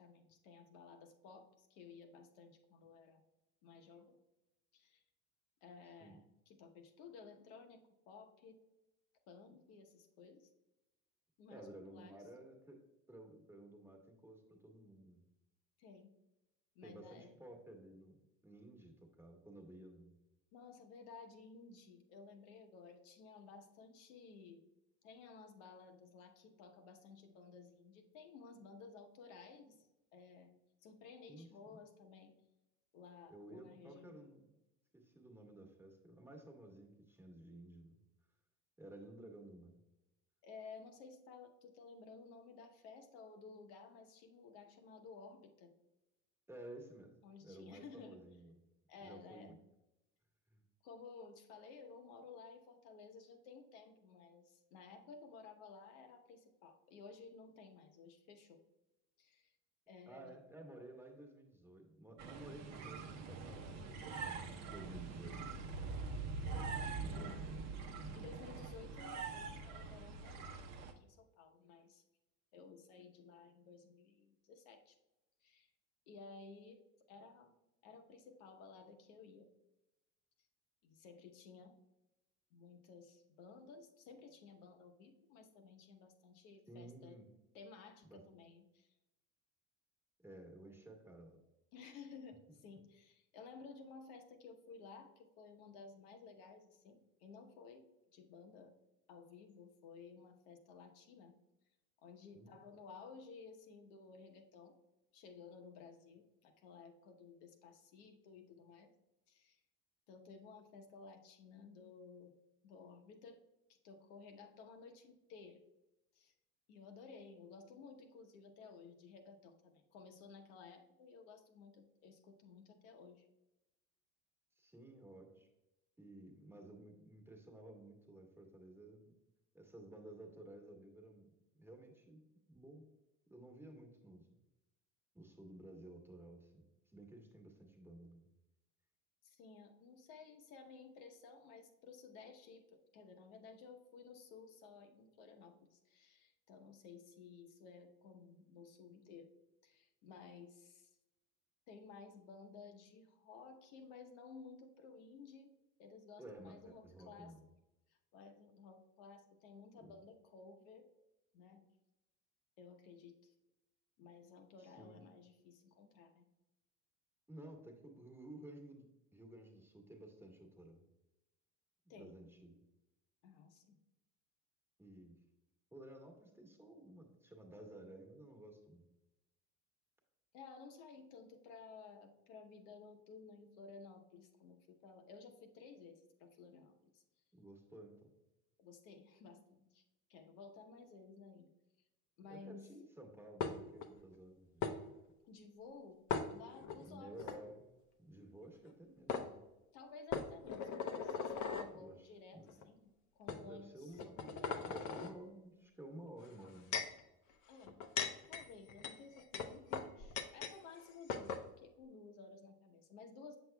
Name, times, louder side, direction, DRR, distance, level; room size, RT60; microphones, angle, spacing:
voice 1, 0.0-3.2 3.6-4.1 4.7-5.0 5.6-8.6 9.3-10.5 11.4-12.1 15.8-16.2 16.7-17.3 20.5-24.6 25.0-32.4 32.9-34.2 40.4-45.7 47.2-48.2 48.9-49.5 50.8-58.6 59.2-59.5 59.9-60.4 66.8-67.5 68.1-72.0 72.5-75.0 75.4-75.7 76.1-76.8 77.1-77.6 77.8-79.5 80.8-81.8 82.5-87.2 87.5-88.9 91.7-97.8 98.1-98.8 99.1-101.3 102.0-104.8 105.1-108.9 109.3-109.6 110.1-112.3 112.6-113.4 113.8-115.6 116.1-116.3 116.7-123.3 139.2-149.3 149.6-150.9 151.7-155.5 155.8-157.4 157.9-160.9 161.3-161.7 162.6-163.3 164.0-166.3 171.9-172.2 173.2-173.8 180.3-187.0 188.6-189.8 190.1-191.5 192.2-192.7 195.2-196.1 196.3-197.2 199.7-204.0 204.4-204.8 207.5-207.8 208.3-213.4, left 5 dB, 75° left, 5 dB, 1.1 m, -56 dB
voice 2, 11.5-12.8 13.1-15.2 16.8-18.2 18.4-20.2 31.3-31.8 33.3-34.5 34.9-38.0 38.8-39.8 46.5-48.5 49.0-49.6 50.5-50.6 60.1-65.8 67.0-67.6 86.7-87.2 88.0-88.2 90.2-91.4 102.3-102.6 124.6-125.5 126.0-129.1 129.5-131.3 131.6-132.2 132.5-132.8 133.3-134.3 135.1-138.3 156.2-157.4 159.8-160.0 164.6-165.0 167.3-170.8 171.9-172.6 174.8-175.2 175.7-178.8 187.3-188.1 192.3-194.8 196.7-197.6 198.0-199.4 201.7-202.5 203.4-204.3 204.7-206.8, right 1 dB, 5° right, 1 dB, 1.3 m, -55 dB
sound 1, 62.2-70.9, right 4 dB, 45° right, 0.8 m, -44 dB
sound 2, 193.4-193.9 194.6-194.8 196.1-196.8 197.2-197.4 198.7-198.8 199.1-199.3 200.1-201.7 202.5-202.6 203.3-203.4 203.9-205.1 206.2-207.0 207.6-210.6 210.8-210.9 211.1-211.4, left 6 dB, 45° left, 0.7 m, -39 dB
7.8 x 6.4 x 2.2 m, 0.96 s
supercardioid pair, 110°, 39 cm